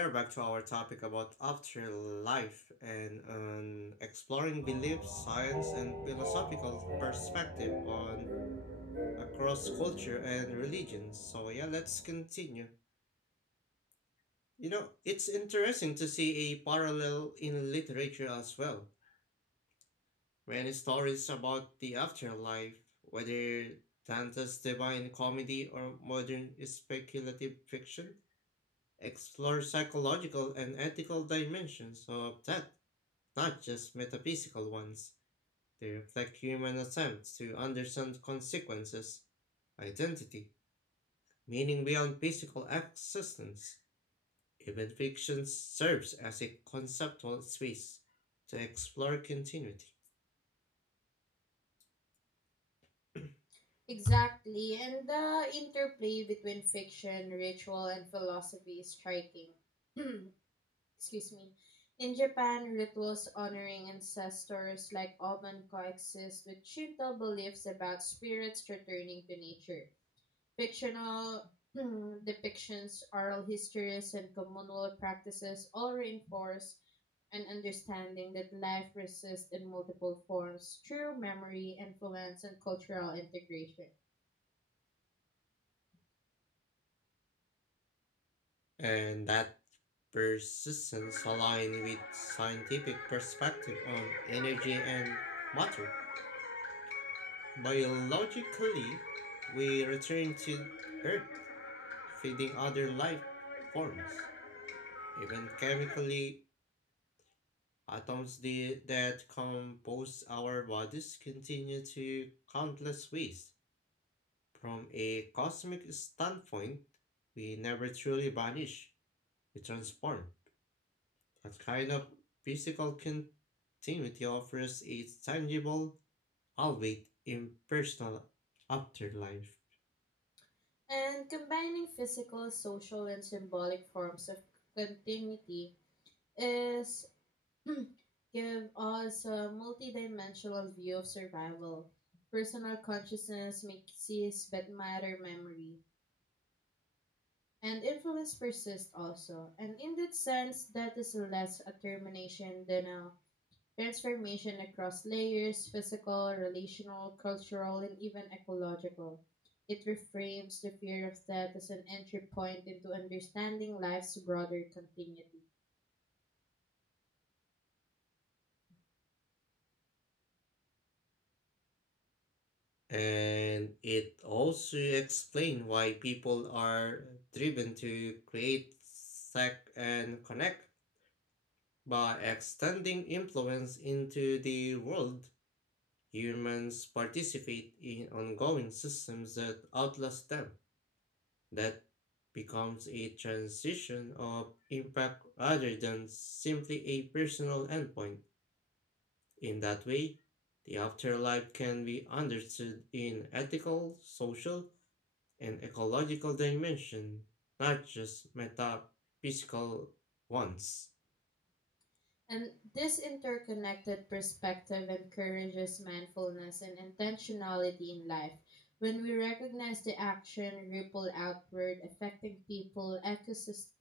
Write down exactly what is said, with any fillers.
We're back to our topic about afterlife and um, exploring beliefs, science, and philosophical perspective on across culture and religions. So yeah, let's continue. You know, it's interesting to see a parallel in literature as well. Many stories about the afterlife, whether Dante's Divine Comedy or modern speculative fiction, explore psychological and ethical dimensions of death, not just metaphysical ones. They reflect human attempts to understand consequences, identity, meaning beyond physical existence. Even fiction serves as a conceptual space to explore continuity. Exactly, and the interplay between fiction, ritual, and philosophy is striking. Excuse me. In Japan, rituals honoring ancestors like often coexist with Shinto beliefs about spirits returning to nature. Fictional depictions, oral histories, and communal practices all reinforce an understanding that life persists in multiple forms through memory, influence, and cultural integration. And that persistence align with scientific perspective on energy and matter. Biologically, we return to Earth, feeding other life forms. Even chemically, atoms the, that compose our bodies continue to countless ways. From a cosmic standpoint, we never truly vanish, we transform. That kind of physical continuity offers a tangible, albeit impersonal, afterlife. And combining physical, social, and symbolic forms of continuity is give us a multidimensional view of survival. Personal consciousness may cease but matter memory. And influence persists also. And in that sense, that is less a termination than a transformation across layers physical, relational, cultural, and even ecological. It reframes the fear of death as an entry point into understanding life's broader continuity. And it also explains why people are driven to create, stack, and connect. By extending influence into the world, humans participate in ongoing systems that outlast them. That becomes a transition of impact rather than simply a personal endpoint. In that way, the afterlife can be understood in ethical, social, and ecological dimension, not just metaphysical ones. And this interconnected perspective encourages mindfulness and intentionality in life. When we recognize the action ripple outward, affecting people, ecosystem,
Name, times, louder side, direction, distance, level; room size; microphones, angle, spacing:
voice 1, 0.0-8.3 9.2-12.7 14.6-18.8 20.5-22.7 23.1-23.8 24.1-28.1 29.0-32.7 33.4-35.1 35.8-39.2 39.8-40.4 41.5-43.7 44.6-48.0 48.5-49.7 53.1-53.3 54.1-54.2 88.8-89.5 90.1-95.2 95.5-95.9 97.6-99.0 99.5-100.7 101.0-101.3 102.2-103.2 103.7-104.2 105.2-106.4 107.9-113.4 114.6-116.8 117.4-118.9 119.6-120.3 121.4-122.1 122.5-123.3 123.8-125.9 126.6-127.0 127.3-128.2 128.7-129.5 172.9-178.6 179.3-180.6 181.9-185.2 186.1-190.5 191.5-191.8 192.3-198.2 199.4-200.1 200.7-204.7 205.4-207.2 207.6-208.8 209.2-209.9 210.3-210.8, left 2 dB, 40° left, 0.9 m, -37 dB
sound 1, 4.6-12.1, equal, 50° right, 4.7 m, -42 dB
voice 2, 53.9-59.5 60.0-60.3 61.0-69.8 70.6-71.4 71.7-76.7 77.3-83.9 130.9-134.4 134.8-135.7 136.4-137.1 137.6-137.9 138.3-141.8 142.3-145.8 147.6-153.1 153.8-159.2 159.7-165.4 212.3-223.7, right 1 dB, 25° left, 1.5 m, -40 dB
sound 2, 91.0-106.0, left 3 dB, 85° left, 2.3 m, -43 dB
9.9 x 4.0 x 3.2 m
head